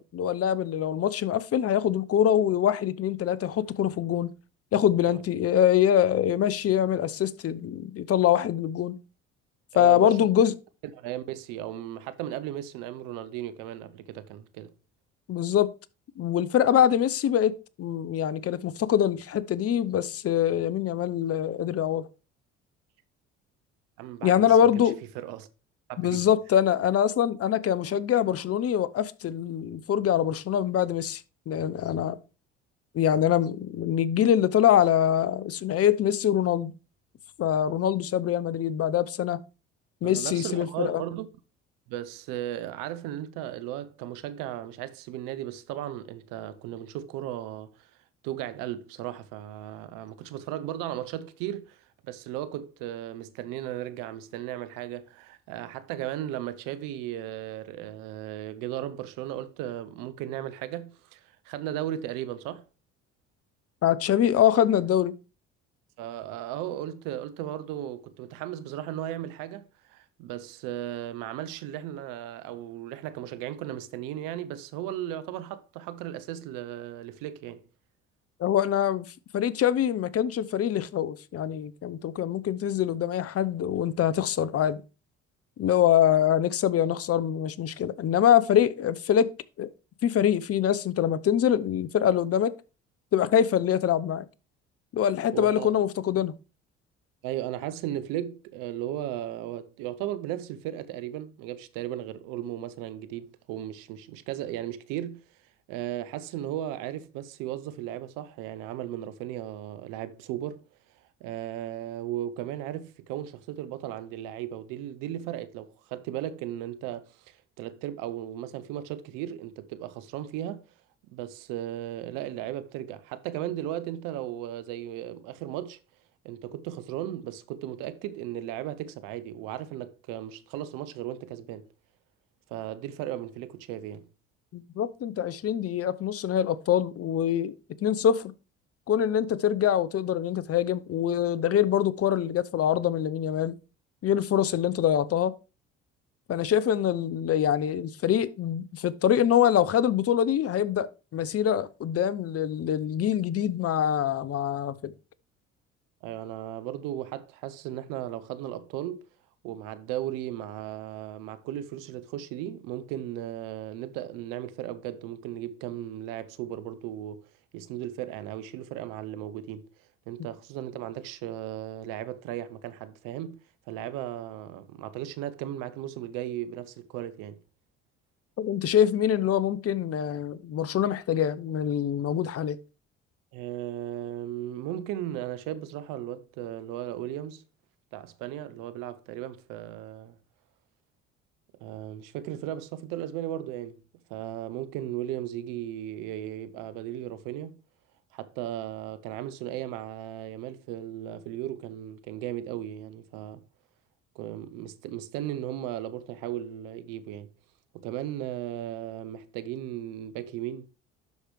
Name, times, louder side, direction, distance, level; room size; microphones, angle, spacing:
voice 1, 0.0-4.3 4.7-9.0 9.7-10.5 15.3-15.7 16.2-22.1 24.2-25.0 26.0-31.2 31.5-32.2 32.9-36.7 37.4-39.4 40.0-41.0 63.8-65.1 78.4-79.1 79.3-84.8 85.6-89.3 89.6-89.7 90.0-92.6 93.1-94.3 94.9-96.3 134.5-137.5 137.8-138.3 138.9-143.6 144.0-145.3 146.3-154.9 178.4-182.6, left 10 dB, 45° left, 0.8 m, -24 dB
voice 2, 9.7-10.2 11.0-14.7 24.0-24.8 25.1-25.5 25.9-26.2 40.0-41.3 41.9-47.9 48.2-62.7 66.0-77.6 95.3-95.7 97.2-105.2 105.7-110.6 111.0-120.6 121.1-125.8 126.2-131.7 132.5-134.1 156.0-159.0 159.4-169.7 170.1-173.4 173.7-177.4 183.3-187.4 187.9-190.1 191.6-193.8 194.1-197.6 198.1-203.4 204.1-207.3 207.7-210.6, right 12 dB, 70° right, 0.9 m, -36 dB
12.0 x 4.9 x 3.1 m
hypercardioid pair, 60°, 34 cm